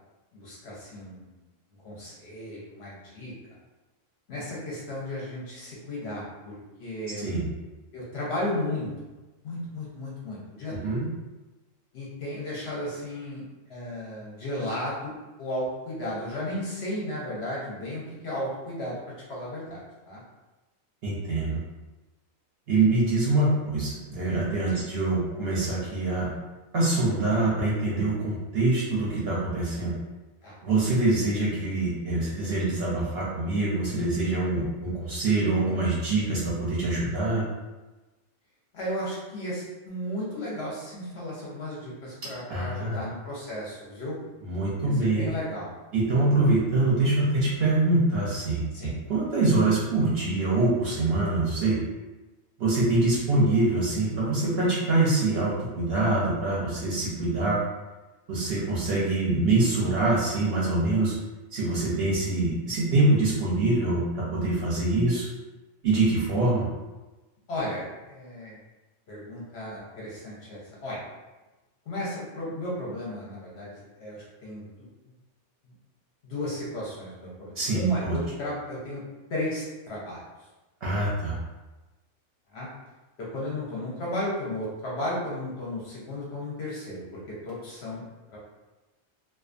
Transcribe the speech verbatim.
buscar assim, um conselho, uma dica, nessa questão de a gente se cuidar, porque Sim. eu trabalho muito, muito, muito, muito, muito, o dia todo. Uhum. E tenho deixado assim, eh, de lado o autocuidado. Eu já nem sei, na verdade, bem o que que é autocuidado, para te falar a verdade, tá? Entendo. E me diz uma coisa, né, até antes de eu começar aqui a a sondar, a entender o contexto do que está acontecendo. Tá. Você deseja que, eh, você deseja desabafar comigo? Você deseja um um conselho, algumas dicas para poder te ajudar? Ah, eu acho que ia ser muito legal se você me falasse algumas dicas para pra ajudar no Ah, processo, viu? muito Ia ser bem bem. legal. Então, aproveitando, deixa eu até te perguntar assim, Sim. quantas horas por dia ou por semana, não sei, você tem disponível assim para você praticar esse autocuidado, para você se cuidar? Você consegue mensurar assim, mais ou menos, se você tem esse esse tempo disponível para poder fazer isso e de que forma? Olha, eh, pergunta interessante essa. Olha, começa pro meu problema, na verdade, eh, eu acho que tem du duas situações do meu problema. Sim, Um é que eu conte. tra eu tenho três trabalhos, Ah, tá. tá. Então quando eu não estou num trabalho, eu estou no outro trabalho, quando eu não estou no segundo, eu estou no terceiro, porque todos são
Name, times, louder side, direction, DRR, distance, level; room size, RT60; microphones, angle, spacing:
voice 1, 0.3-1.3 1.8-3.3 4.3-6.5 6.8-7.4 7.9-8.9 9.4-10.9 11.9-13.4 13.7-15.1 15.4-19.0 19.3-19.8 20.0-20.2 24.7-24.8 30.4-30.5 38.7-44.2 44.8-45.7 48.7-48.9 67.5-68.6 69.1-71.0 71.9-74.8 76.2-79.0 79.3-80.2 82.5-82.7 83.3-87.0 87.4-88.0 88.3-88.4, left 1 dB, 60° left, -5 dB, 0.8 m, -34 dB
voice 2, 21.0-21.6 22.7-26.3 26.7-29.9 30.6-37.4 42.5-43.0 44.4-45.3 45.9-51.8 52.6-57.6 58.3-61.1 61.5-65.3 65.8-66.7 77.6-78.2 80.8-81.4, right 2 dB, 60° right, -6 dB, 0.7 m, -24 dB
2.5 x 2.2 x 2.5 m, 1.1 s
omnidirectional pair, 1.4 m